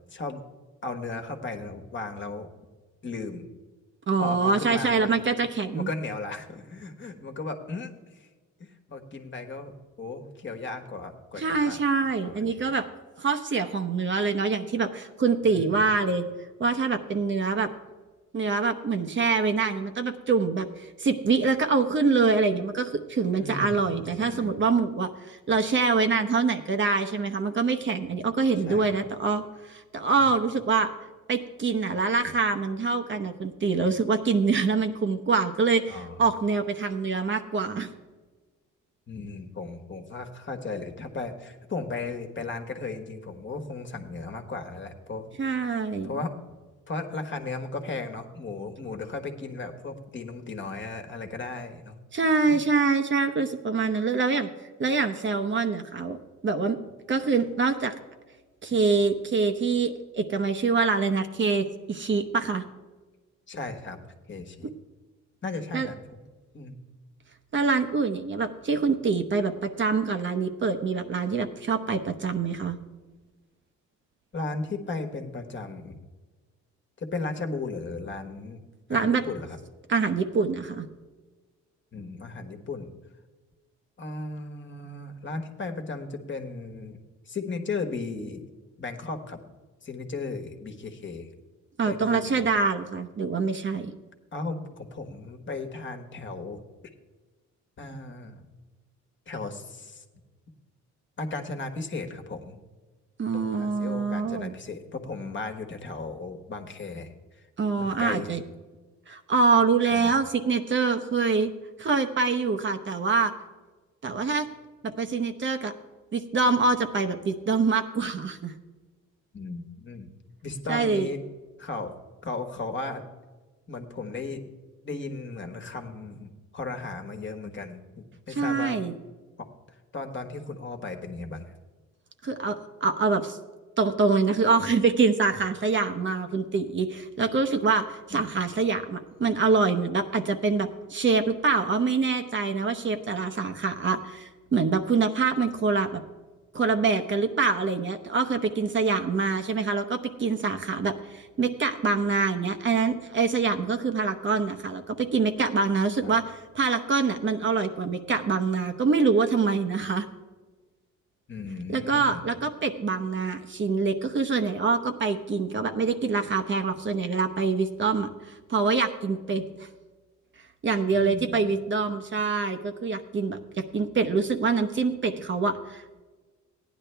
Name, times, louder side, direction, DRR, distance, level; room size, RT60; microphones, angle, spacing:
voice 1, 0.1-0.4 0.8-2.5 3.0-3.5 4.2-5.1 5.5-8.3 8.6-11.8 12.2-12.7 15.4-15.8 23.4-24.6 28.7-29.1 30.2-30.3 35.9-36.2 39.1-45.3 46.0-46.3 46.9-52.0 52.5-52.6 63.5-64.0 64.3-64.7 65.4-66.0 66.5-66.8 74.3-76.0 77.0-78.6 78.9-79.6 81.9-82.9 84.0-87.0 87.2-88.4 88.8-89.4 89.8-91.3 91.8-92.5 94.3-96.6 97.8-98.5 99.3-100.0 101.2-102.6 103.3-107.5 107.8-108.3 109.9-110.1 119.3-120.1 120.4-121.2 121.6-121.9 122.2-123.0 123.7-124.4 124.8-128.8 129.4-131.5 138.1-138.2 156.0-156.1 161.3-162.2 170.9-171.7, left 3 dB, 40° left, 6 dB, 1.4 m, -36 dB
voice 2, 4.1-5.9 11.4-12.9 13.2-16.2 16.6-17.7 18.3-30.9 31.3-37.9 45.4-46.1 52.1-54.5 54.8-56.2 56.4-56.8 57.1-57.9 58.6-62.6 65.7-65.9 67.5-72.8 78.9-79.2 79.9-80.9 91.8-93.9 103.2-104.5 107.6-108.4 109.1-111.5 111.8-113.3 114.0-114.5 114.8-115.7 116.1-118.5 120.7-121.1 128.4-128.9 132.2-133.4 133.8-146.0 146.5-156.2 156.5-160.1 161.7-169.7 170.6-176.0, right 4 dB, 40° right, 6 dB, 0.9 m, -25 dB
15.0 x 10.5 x 3.4 m, 1.3 s
cardioid pair, 90°, 30 cm